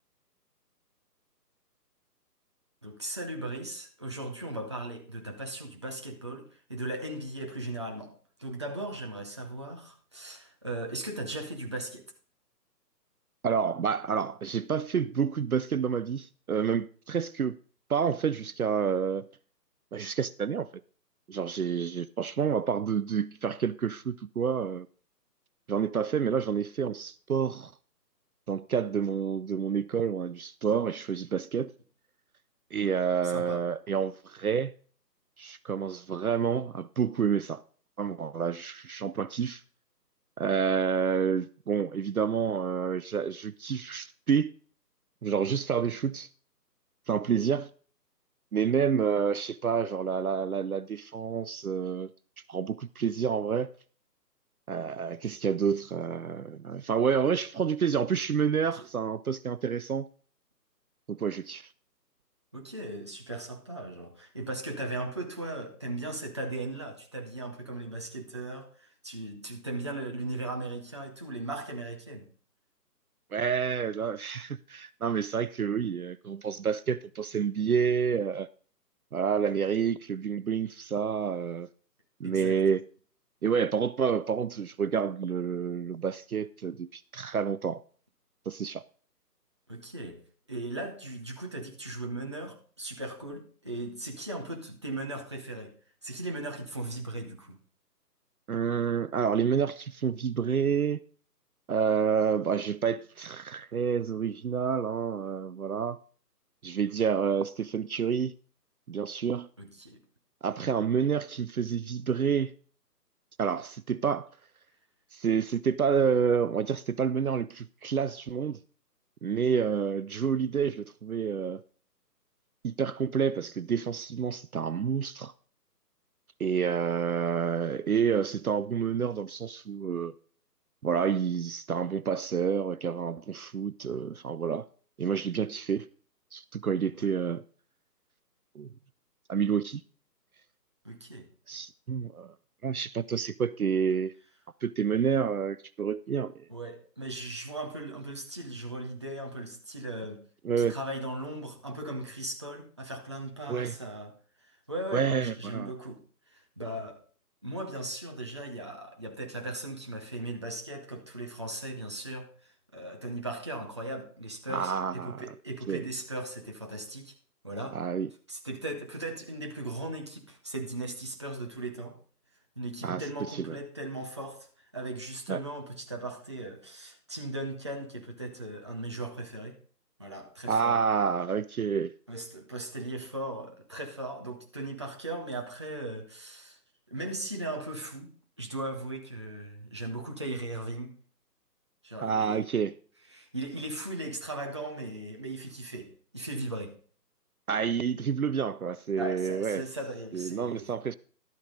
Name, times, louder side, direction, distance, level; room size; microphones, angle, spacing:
voice 1, 2.8-8.1 8.4-12.1 33.2-33.6 62.5-72.3 82.2-82.6 89.7-90.2 90.5-95.7 96.0-97.6 109.6-110.0 137.0-137.1 140.8-141.3 146.5-150.2 150.6-154.1 154.7-156.0 156.3-157.0 157.4-167.1 167.4-167.8 168.3-172.0 172.6-174.5 174.7-179.6 180.0-180.8 182.1-186.6 186.9-191.0 191.8-192.5 193.1-196.8 199.0-200.7, right 2 dB, 20° right, 0.7 m, -38 dB
voice 2, 13.4-17.6 17.9-19.3 19.9-20.7 21.3-24.9 25.7-27.7 28.5-31.7 32.7-34.7 35.4-37.6 38.0-39.6 40.4-44.5 45.2-46.3 47.1-47.7 48.5-52.1 52.5-53.7 54.7-60.1 61.1-61.7 73.3-78.5 79.1-81.7 82.2-82.8 83.4-87.8 88.5-88.8 98.5-101.0 101.7-106.0 106.6-108.3 108.9-109.5 110.4-112.5 113.4-114.3 115.1-118.6 119.2-121.6 122.6-125.3 126.4-130.1 130.8-134.6 135.0-135.9 136.3-137.4 138.6-138.7 139.3-139.8 141.5-142.3 142.6-144.1 144.6-146.5 150.4-150.8 153.5-153.7 154.9-155.7 164.5-165.3 165.7-165.9 167.7-168.1 172.8-173.0 173.3-173.6 175.3-175.4 180.5-181.9 192.0-192.7 197.5-199.6 200.1-201.0, right 7 dB, 60° right, 0.6 m, -29 dB
12.0 x 8.4 x 3.8 m
figure-of-eight pair, 150°, 49 cm